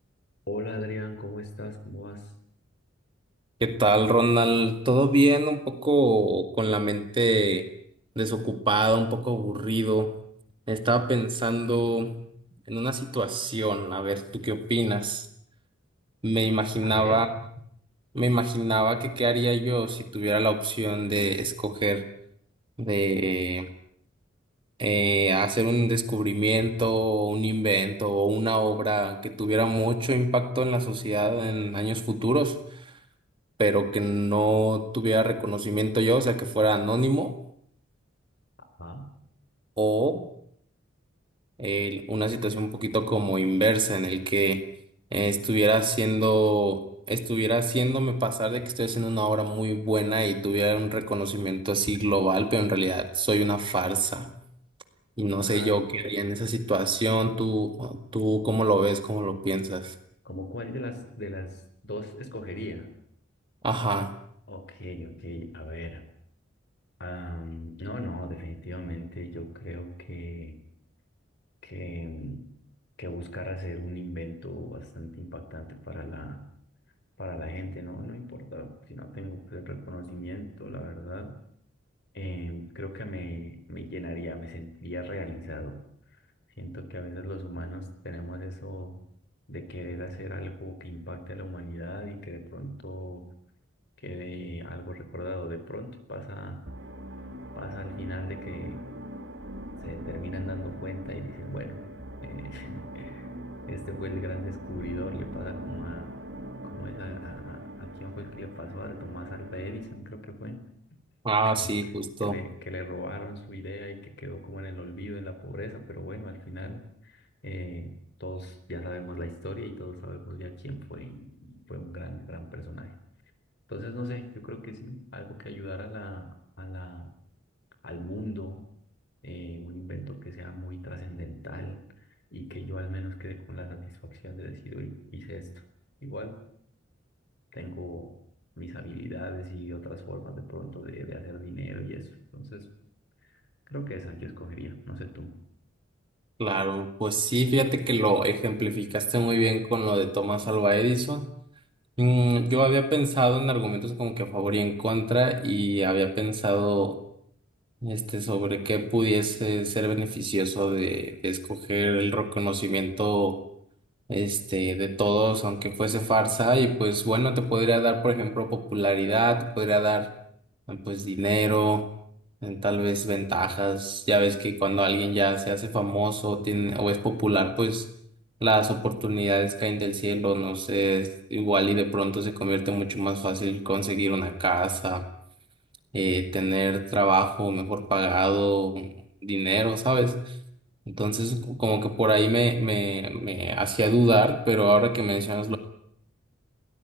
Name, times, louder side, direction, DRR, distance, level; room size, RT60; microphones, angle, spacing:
voice 1, 0.5-2.3 16.8-17.3 38.8-39.1 55.4-55.8 60.2-62.9 64.5-66.0 67.0-70.5 71.6-72.5 73.0-76.4 77.2-81.4 82.1-85.8 86.6-89.0 89.5-93.3 94.0-96.6 97.5-98.8 99.8-101.8 102.2-103.3 103.7-106.2 106.7-110.6 111.4-111.8 112.2-122.9 123.7-126.3 126.6-127.1 127.8-128.6 129.2-131.8 132.3-135.5 136.0-136.3 137.5-138.1 138.6-142.7 143.7-145.3, equal, 60° left, 9 dB, 4.4 m, -38 dB
voice 2, 3.6-7.7 8.2-10.1 10.7-12.2 12.7-15.3 16.2-17.3 18.1-22.0 22.8-23.7 24.8-32.6 33.6-37.3 39.8-40.2 41.6-44.6 45.1-46.8 47.1-54.3 55.2-59.9 63.6-64.1 111.2-112.3 146.4-151.3 152.0-157.0 157.8-163.4 164.1-170.1 170.7-171.9 172.4-177.8 178.4-185.0 185.9-188.9 189.2-190.3 190.9-195.6, right 1 dB, 25° right, 9 dB, 2.0 m, -25 dB
sound 1, 96.7-110.0, right 1 dB, 60° right, 3.2 m, -41 dB
22.5 x 18.0 x 9.7 m, 0.66 s
head